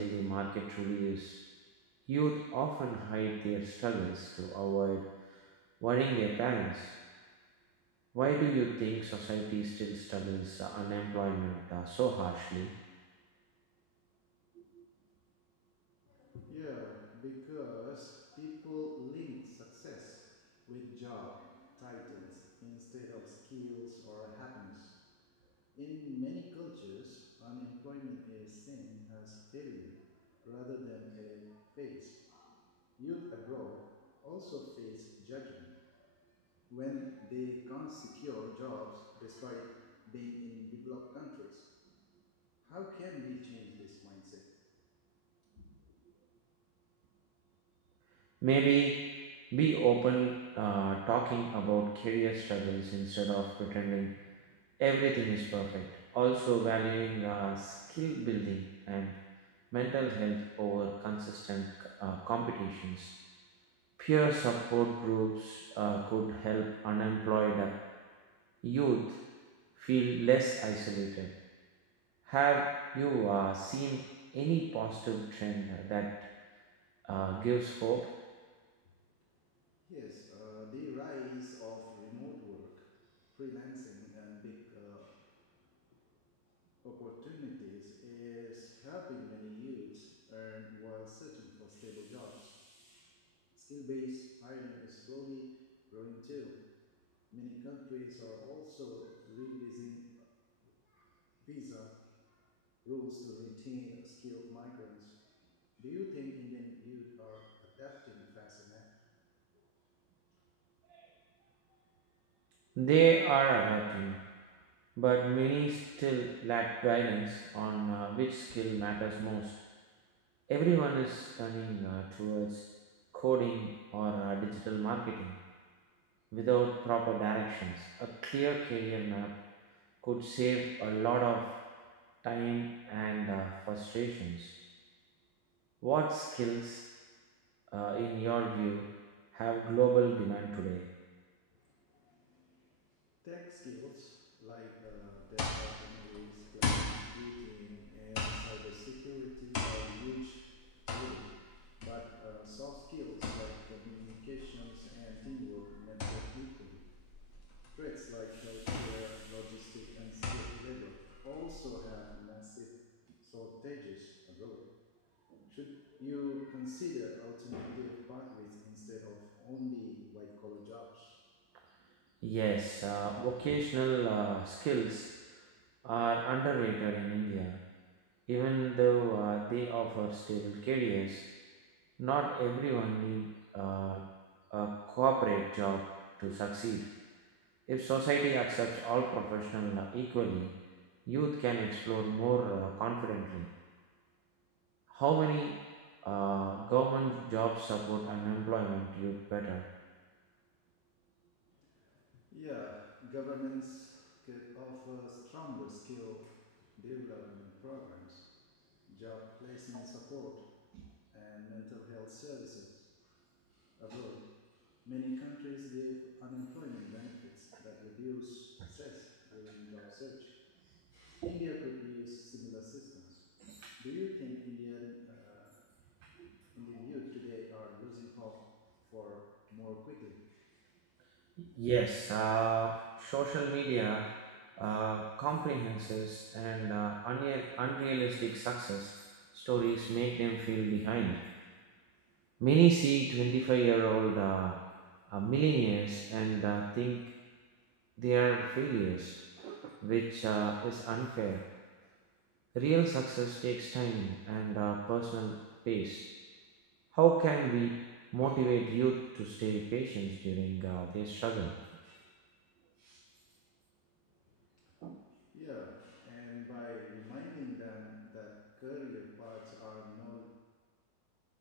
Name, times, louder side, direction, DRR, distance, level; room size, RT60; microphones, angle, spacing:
voice 1, 0.0-1.4 2.1-5.0 5.3-5.4 5.8-6.9 8.1-12.7 14.8-14.9 48.4-49.0 49.5-54.1 54.8-55.9 56.1-59.1 59.7-63.1 64.0-67.7 68.6-69.2 69.8-71.3 72.3-72.7 72.9-74.0 74.3-76.1 77.0-78.1 110.9-111.1 112.8-114.2 115.0-119.5 120.5-122.6 123.1-125.4 126.3-129.3 130.0-131.5 132.2-134.5 135.8-136.8 137.7-138.9 139.3-140.9 172.2-175.1 175.8-177.6 178.3-181.2 182.0-184.0 184.5-185.8 186.2-186.9 187.7-190.5 191.1-193.5 194.9-195.6 196.0-199.6 209.7-209.8 210.7-210.8 213.9-214.0 219.8-219.9 221.2-221.4 223.4-223.7 226.2-226.3 231.4-234.1 234.6-238.9 239.3-241.2 242.4-244.6 245.1-247.0 248.0-251.4 252.5-255.4 255.7-256.0 256.9-257.8 258.1-261.6 261.8-262.0 262.8-263.0 264.8-265.0, right 7 dB, 80° right, 2 dB, 1.3 m, -32 dB
voice 2, 16.1-25.0 25.7-32.6 33.0-36.3 36.7-41.7 42.6-44.5 79.9-82.9 83.3-85.4 86.8-93.1 93.6-96.6 97.3-100.3 100.9-101.1 101.4-102.4 102.9-105.2 105.8-108.9 109.5-109.6 118.6-119.0 141.9-142.8 143.2-150.5 150.9-156.8 157.7-162.7 163.2-164.7 165.5-171.2 173.3-173.5 201.7-208.3 208.9-210.6 211.1-213.1 213.5-220.3 220.9-223.2 223.8-225.6 226.5-228.5 228.9-230.7 231.4-231.5 264.7-270.3, left 4 dB, 60° left, -4 dB, 1.1 m, -47 dB
sound 1, 144.8-162.1, left 3 dB, 80° left, 1.8 m, -41 dB
8.0 x 4.2 x 5.2 m, 1.5 s
omnidirectional pair, 2.0 m